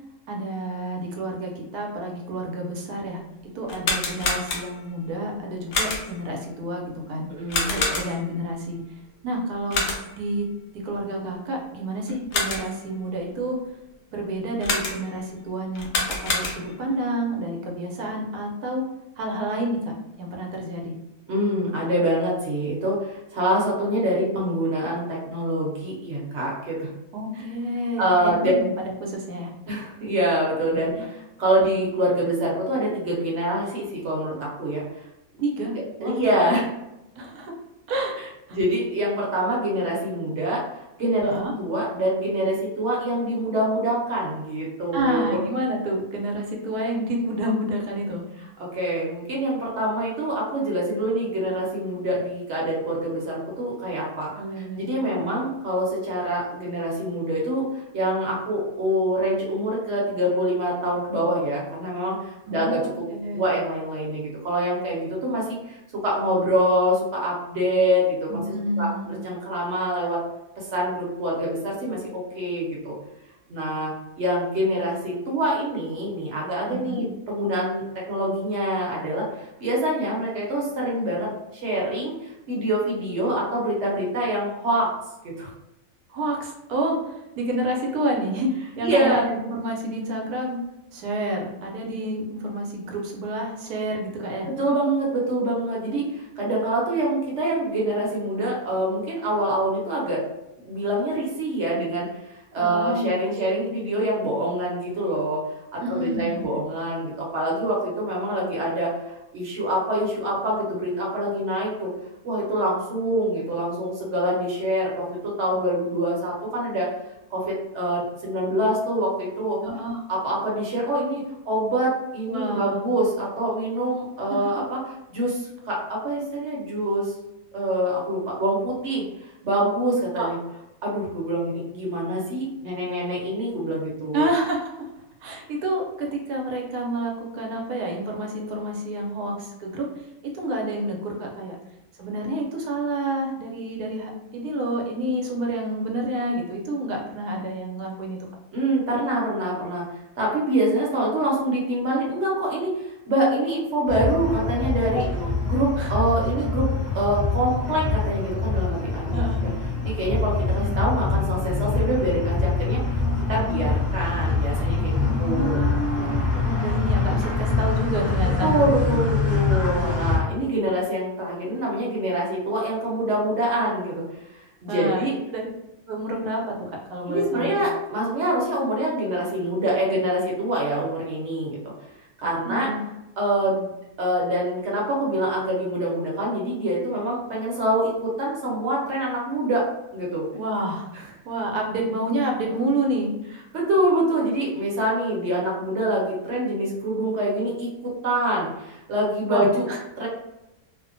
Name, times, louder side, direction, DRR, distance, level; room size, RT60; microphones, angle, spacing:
voice 1, 0.3-3.2 3.5-7.3 7.7-8.8 9.2-9.9 10.2-10.5 10.7-13.6 14.1-15.9 16.2-18.8 19.2-19.8 20.2-20.9 27.1-29.5 30.9-31.0 35.4-36.2 37.2-37.5 37.9-38.2 38.5-38.6 41.2-41.5 44.9-48.2 54.4-55.3 62.5-63.4 68.3-69.1 76.7-77.0 86.1-90.6 90.9-94.5 102.5-103.7 105.8-106.5 119.6-120.0 122.3-122.7 130.2-130.3 134.1-134.8 135.2-139.9 140.3-141.6 142.0-148.2 154.9-155.3 155.8-155.9 159.1-159.4 165.0-168.5 174.7-175.5 175.9-177.5 182.4-182.7 190.3-190.9 191.2-193.1 199.3-199.8, right 1 dB, 85° right, 0 dB, 1.1 m, -29 dB
sound 1, 3.6-4.9 5.7-6.3 7.5-8.4 9.7-10.3 12.1-12.8 14.6-15.2 15.7-16.9, left 3 dB, 60° left, 0.6 m, -27 dB
voice 2, 7.3-8.0 21.3-26.9 28.0-28.5 29.7-34.8 36.0-36.7 38.2-45.4 48.6-54.3 54.6-63.1 63.3-68.4 68.8-70.2 70.6-72.9 73.5-84.9 85.2-85.5 88.8-89.3 94.5-100.2 100.6-105.4 105.7-111.9 112.2-116.9 117.3-119.6 120.1-124.8 125.1-127.1 127.5-130.4 130.8-134.3 148.5-149.8 150.2-155.1 155.4-159.5 159.8-163.0 163.3-165.6 168.4-174.0 174.6-175.1 177.1-181.6 182.2-182.7 183.2-183.7 184.0-189.6 189.9-190.2 190.9-191.0 193.5-199.7 200.0-200.1, right 1 dB, 55° right, -4 dB, 1.0 m, -25 dB
sound 2, 153.9-170.2, left 4 dB, 10° left, 0.5 m, -24 dB
2.7 x 2.1 x 2.5 m, 0.91 s
omnidirectional pair, 1.6 m